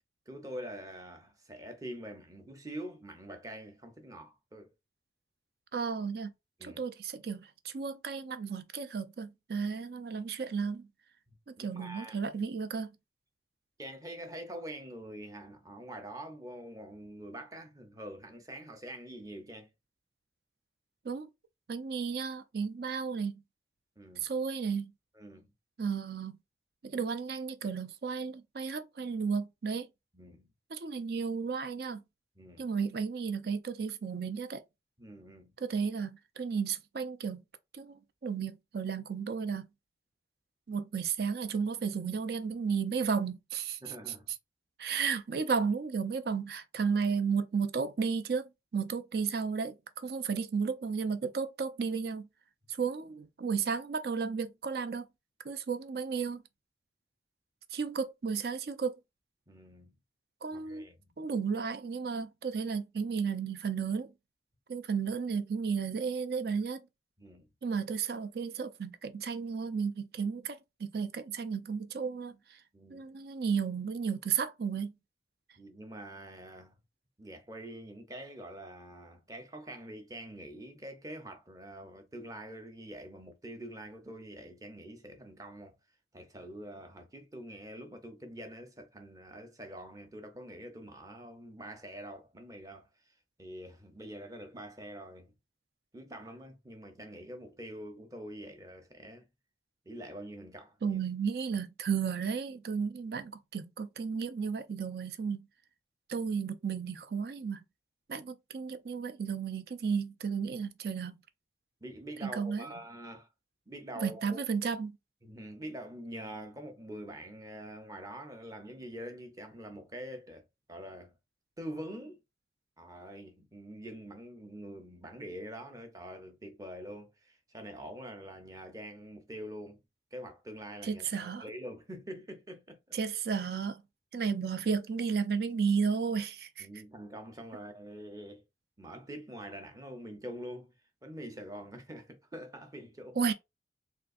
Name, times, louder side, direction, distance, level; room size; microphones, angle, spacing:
voice 1, 0.3-4.7 6.6-6.8 11.3-12.2 13.8-19.7 24.0-24.3 25.1-25.5 30.1-30.5 32.4-32.7 35.0-35.5 43.8-44.3 59.5-60.0 60.5-61.1 67.2-67.5 72.7-73.0 75.6-76.8 77.2-85.7 86.1-95.3 95.9-99.3 99.8-101.0 111.8-113.3 113.7-114.4 115.2-121.1 121.6-122.2 122.8-129.8 130.1-133.0 136.6-138.4 138.8-140.7 141.0-143.2, right 1 dB, 20° right, 0.7 m, -45 dB
voice 2, 5.7-6.3 6.6-10.9 11.5-12.9 21.0-21.3 21.7-23.4 24.2-24.9 25.8-26.4 26.8-29.9 30.7-32.0 32.6-34.6 35.6-37.4 37.7-39.7 40.7-43.8 44.8-52.3 52.8-55.1 55.4-56.4 57.7-59.0 60.4-60.9 61.2-64.1 64.7-66.8 67.6-72.6 72.9-74.9 100.8-105.4 106.1-107.6 108.1-111.2 112.2-112.7 114.0-115.0 130.8-131.5 132.9-133.8 134.1-136.7 143.2-143.3, right 6 dB, 60° right, 0.4 m, -33 dB
3.7 x 2.4 x 2.5 m
head